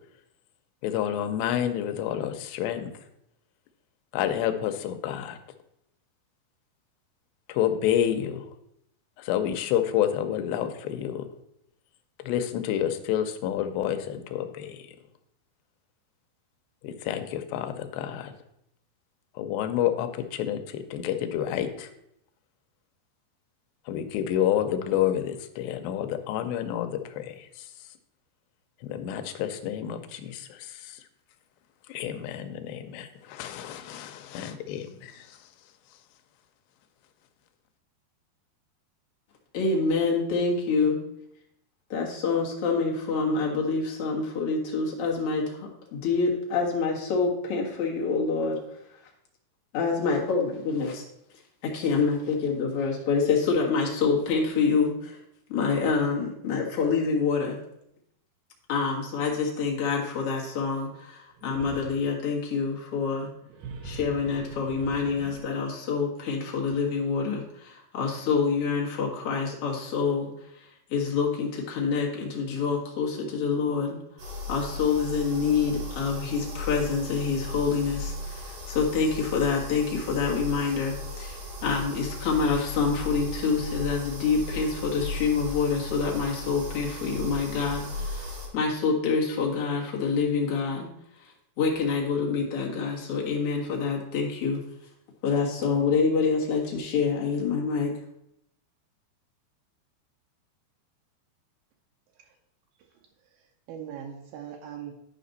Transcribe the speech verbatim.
with all our mind and with all our strength. God, help us, oh God, to obey you as we show forth our love for you, to listen to your still small voice and to obey you. We thank you, Father God, for one more opportunity to get it right. And we give you all the glory this day and all the honor and all the praise. In the matchless name of Jesus. Amen and amen and amen. Amen. Thank you. That song's coming from, I believe, Psalm forty-two. As my dear, as my soul pant for you, O Lord. As my, oh my goodness. I can't, I'm not thinking of the verse, but it says, so that my soul pant for you, my um my for living water. Um, so I just thank God for that song. Um, Mother Leah, thank you for sharing it, for reminding us that our soul pant for the living water. Our soul yearn for Christ. Our soul is looking to connect and to draw closer to the Lord. Our soul is in need of His presence and His holiness. So thank you for that. Thank you for that reminder. Um, it's come out of Psalm forty-two. It says, as the deer pants for the stream of water, so that my soul pants for you, my God. My soul thirsts for God, for the living God. Where can I go to meet that God? So amen for that. Thank you for that song. Would anybody else like to share? I use my mic. Amen. So um,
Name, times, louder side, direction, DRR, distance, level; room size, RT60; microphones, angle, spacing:
voice 1, 0.8-2.9 4.1-5.4 7.5-8.4 9.2-11.2 12.2-14.8 16.8-18.3 19.4-21.9 23.9-27.7 28.8-31.0 31.9-35.3, left 10 dB, 85° left, 7 dB, 2.8 m, -29 dB
voice 2, 39.5-41.0 41.9-48.6 49.7-51.0 51.6-55.2 55.5-57.6 58.7-63.3 63.8-70.3 70.5-74.0 74.5-90.9 91.2-94.6 95.2-97.9, left 5 dB, 60° left, -2 dB, 1.6 m, -27 dB
sound 1, 61.4-62.0 63.4-65.4, right 4 dB, 70° right, 2.1 m, -42 dB
sound 2, 74.2-88.5, left 2 dB, 55° right, 3.4 m, -36 dB
voice 3, 103.3-104.9, right 9 dB, 90° right, 3 dB, 2.0 m, -41 dB
11.0 x 5.1 x 4.0 m, 0.79 s
omnidirectional pair, 4.8 m